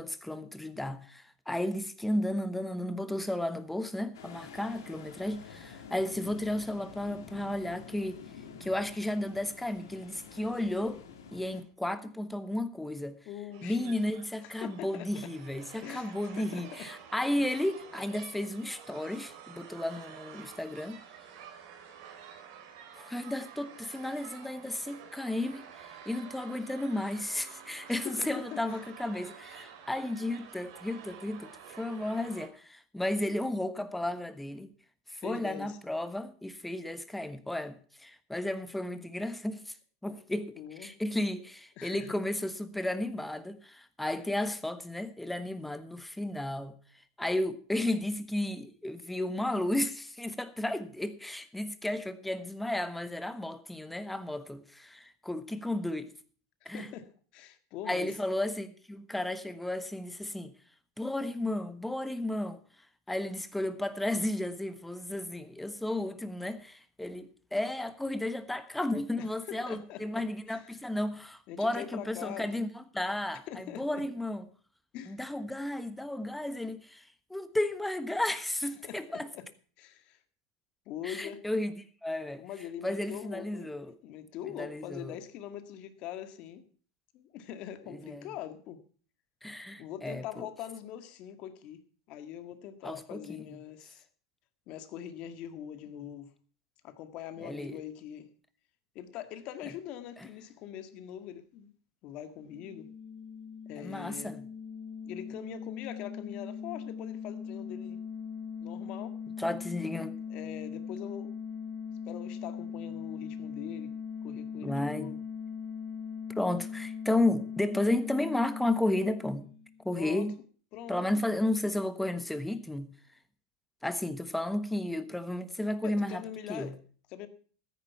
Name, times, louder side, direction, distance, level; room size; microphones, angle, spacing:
voice 1, 0.0-8.2 8.6-11.0 11.3-13.2 13.6-21.0 22.9-34.7 35.1-39.7 40.0-46.8 47.2-56.1 56.6-56.9 57.9-60.5 61.0-62.6 63.1-74.4 75.1-79.3 81.0-81.7 82.0-82.4 82.8-84.0 84.6-85.2 87.8-88.3 89.4-90.4 92.8-93.6 96.0-96.1 97.4-97.8 103.8-104.5 109.4-110.2 114.6-115.1 116.3-119.5 119.8-120.4 120.9-122.9 123.8-126.2 126.5-126.8, left 1 dB, 5° left, 1.2 m, -33 dB
sound 1, 4.1-11.6, left 6 dB, 90° left, 3.3 m, -49 dB
voice 2, 13.2-13.9 14.4-15.3 15.8-16.9 17.4-17.5 27.9-28.9 35.1-35.8 40.6-40.9 41.8-42.2 56.6-58.2 69.2-70.8 71.5-72.6 73.5-74.0 74.9-75.2 78.8-79.5 79.8-80.2 80.8-81.4 82.4-83.7 84.0-86.6 87.1-88.8 89.8-91.8 92.1-94.0 94.7-96.3 96.8-98.3 98.9-101.7 102.0-102.9 103.6-104.3 105.0-108.0 108.6-109.2 110.3-111.3 112.0-113.9 114.2-115.2 119.9-120.3 120.7-121.0 125.8-126.8 127.1-127.3, left 10 dB, 50° left, 1.8 m, -43 dB
sound 2, 13.5-32.5, right 8 dB, 70° right, 3.8 m, -50 dB
sound 3, 102.4-119.9, left 6 dB, 20° left, 1.3 m, -40 dB
14.0 x 9.8 x 5.8 m
supercardioid pair, 115°, 2 cm